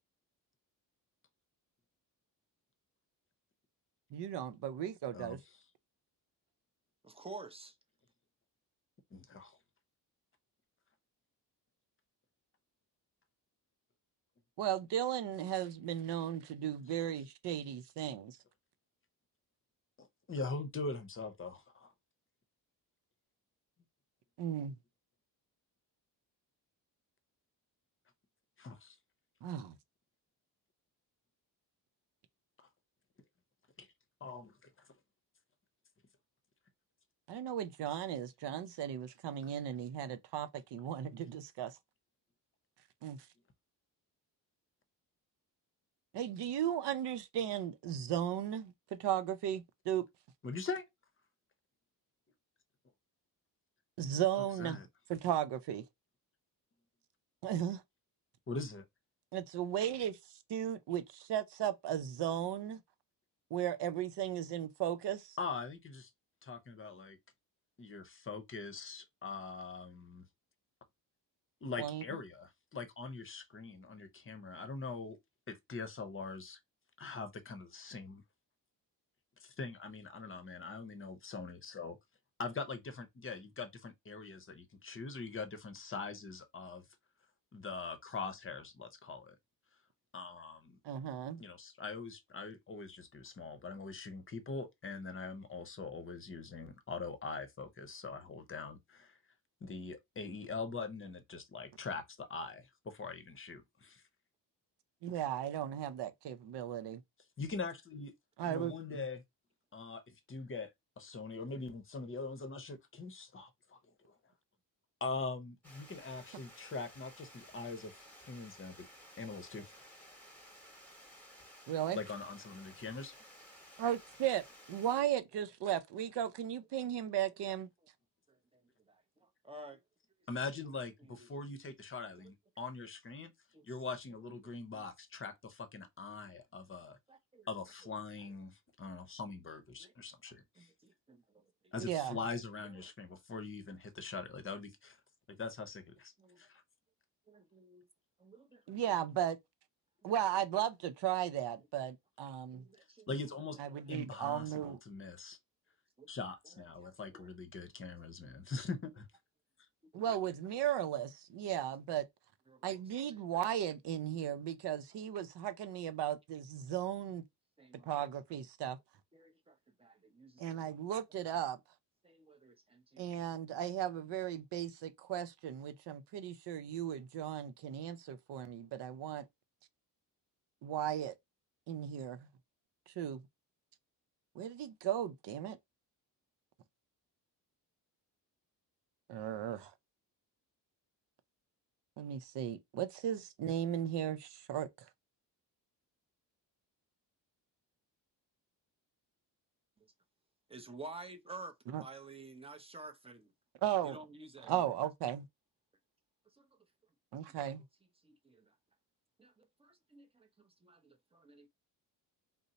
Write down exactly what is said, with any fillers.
You don't, but Rico does. Oh. Of course. No. Well, Dylan has been known to do very shady things. Yeah, he'll do it himself, though. Mm. Oh. Um, I don't know what John is. John said he was coming in and he had a topic he wanted to discuss. Mm. Hey, do you understand zone photography, Dupe? What'd you say? Zone photography. What is it? It's a way to shoot which sets up a zone where everything is in focus. Oh, I think you're just talking about like your focus, um, like Plane. area, like on your screen, on your camera. I don't know if D S L Rs have the kind of the same thing. I mean, I don't know, man. I only know Sony, so I've got like different. Yeah, you've got different areas that you can choose, or you got different sizes of the crosshairs. Let's call it. Um, uh-huh. You know, I always, I always just do small, but I'm always shooting people, and then I'm also always using auto eye focus. So I hold down the A E L button, and it just like tracks the eye before I even shoot. Yeah, I don't have that capability. You can actually, you I know, would... one day, uh, if you do get a Sony, or maybe even some of the other ones, I'm not sure. Can you stop fucking doing that? Um, you can actually track not just the eyes of humans now, but animals too. Really? Like on, on some of the new cameras? Oh, shit. Wyatt just left. Rico, can you ping him back in? All right. Imagine, like, before you take the shot, Eileen, on your screen, you're watching a little green box track the fucking eye of a of a flying, I don't know, hummingbird or, or some shit. As it yeah. flies around your screen before you even hit the shutter. Like, that would be, like, that's how sick it is. Yeah, but... Well, I'd love to try that, but um, like it's almost I would impossible to miss shots now with like really good cameras, man. Well, with mirrorless, yeah, but I need Wyatt in here because he was hucking me about this zone photography stuff, and I looked it up, and I have a very basic question, which I'm pretty sure you or John can answer for me, but I want Wyatt in here too. Where did he go? Damn it! Uh, let me see. What's his name in here? Shark. It's Wyatt Earp, huh? Eileen, not Sharkfin. Oh. You don't use that. Oh, okay. Okay. Now, the first thing that kind of comes to mind with the front of any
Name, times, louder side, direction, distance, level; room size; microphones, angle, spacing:
voice 1, 4.1-5.4 14.6-18.4 24.4-24.8 29.4-29.8 37.3-41.8 43.0-43.2 46.1-50.0 54.0-54.8 55.1-55.8 57.4-57.8 59.3-60.2 60.5-62.8 63.5-65.4 71.8-72.0 90.8-91.4 105.0-107.0 108.4-109.0 121.7-122.0 123.8-127.7 141.9-142.2 148.7-149.4 150.0-152.6 153.6-154.8 159.9-162.1 162.6-167.2 167.9-168.8 170.4-171.6 173.0-179.3 180.6-181.1 181.7-182.2 183.0-183.2 184.4-185.6 189.1-189.7 192.0-194.7 201.7-201.8 203.6-204.0 204.5-205.2 207.1-207.6, right 11 dB, 70° right, 0.6 m, -36 dB
voice 2, 7.0-7.8 128.3-128.6 128.9-129.8 131.0-131.5 133.5-133.6 134.3-134.4 134.7-134.8 137.1-137.5 139.8-139.9 140.6-141.7 142.7-142.8 146.2-146.4 147.3-147.9 148.2-148.8 150.0-150.1 152.5-153.1 153.7-153.8 156.0-156.1 156.6-157.3 157.5-157.7 159.9-160.0 162.5-162.8 163.1-163.2 167.6-168.1 169.1-170.8 172.0-173.1 199.8-199.9 200.5-201.5 201.8-203.3 203.8-204.7 206.3-206.5 208.0-208.5 209.2-211.5, right 2 dB, 15° right, 0.5 m, -52 dB
voice 3, 9.1-9.6 20.0-21.9 28.6-29.0 33.8-33.9 34.2-34.7 50.4-50.8 54.6-54.9 58.5-58.8 65.4-66.1 66.4-67.2 67.8-70.3 71.6-75.2 75.5-76.6 77.0-78.2 79.4-82.0 82.4-86.8 87.5-89.4 90.1-90.8 91.4-99.2 99.6-104.0 107.4-108.1 108.4-109.2 109.7-110.7 111.0-114.1 115.0-118.9 119.2-119.7 121.9-123.2 130.3-133.3 133.6-137.0 137.4-140.7 141.7-145.0 145.3-146.6 153.1-153.6 153.9-155.4 156.1-159.1, left 4 dB, 30° left, 0.7 m, -43 dB
Water, 115.6-125.0, equal, 5° left, 1.0 m, -56 dB
2.6 x 2.0 x 4.0 m
cardioid pair, 85°, 43 cm